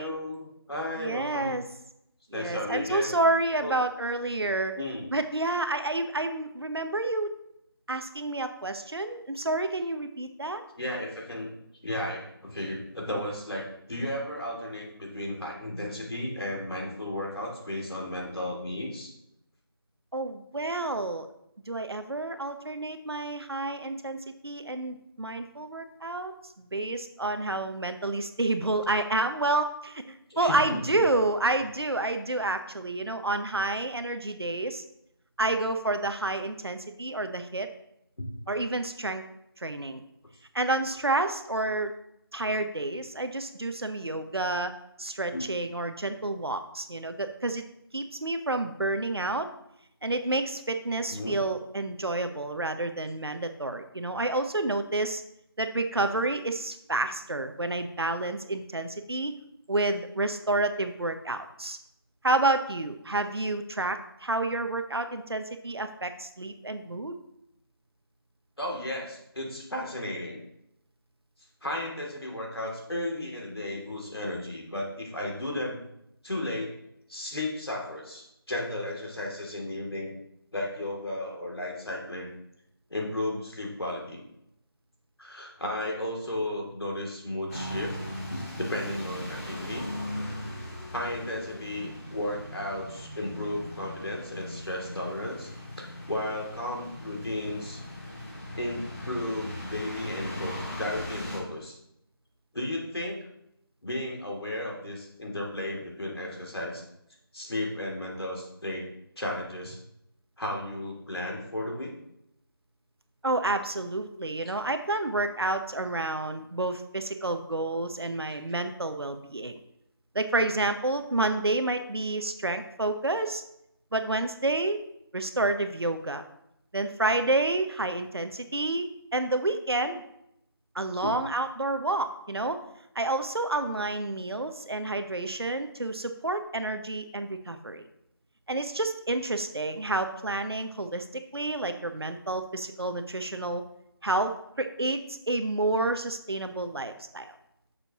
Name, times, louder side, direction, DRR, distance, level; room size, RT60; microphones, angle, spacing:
voice 1, 0.0-1.6 2.3-3.2 3.6-3.8 4.7-5.0 10.8-11.5 11.8-19.1 30.3-31.0 38.2-38.3 45.3-45.4 51.1-51.4 68.6-70.4 71.6-75.8 76.2-76.8 77.1-80.1 80.5-82.3 82.9-84.2 85.2-88.0 88.3-89.9 90.9-97.8 98.6-101.8 102.5-103.3 103.8-106.8 107.3-108.9 109.2-109.8 110.4-111.9 118.3-118.4 130.9-131.2, left 1 dB, 75° left, -1 dB, 2.8 m, -34 dB
voice 2, 1.0-1.6 2.3-4.7 5.1-7.3 7.9-10.6 20.1-21.3 21.7-26.3 26.6-34.8 35.4-37.7 38.5-39.2 39.6-40.0 40.5-41.9 42.3-44.7 45.0-47.6 47.9-49.5 50.0-55.2 55.6-59.3 59.7-61.8 62.2-67.1 113.2-119.6 120.1-123.4 123.9-124.8 125.1-126.2 126.7-128.9 129.1-130.0 130.7-132.6 132.9-137.9 138.5-141.1 141.3-143.6 144.0-145.0 145.3-147.3, right 2 dB, 75° right, 8 dB, 0.9 m, -29 dB
sound 1, 87.5-101.4, left 1 dB, 35° left, 2.3 m, -39 dB
10.0 x 6.8 x 3.0 m, 0.78 s
figure-of-eight pair, 170°, 13 cm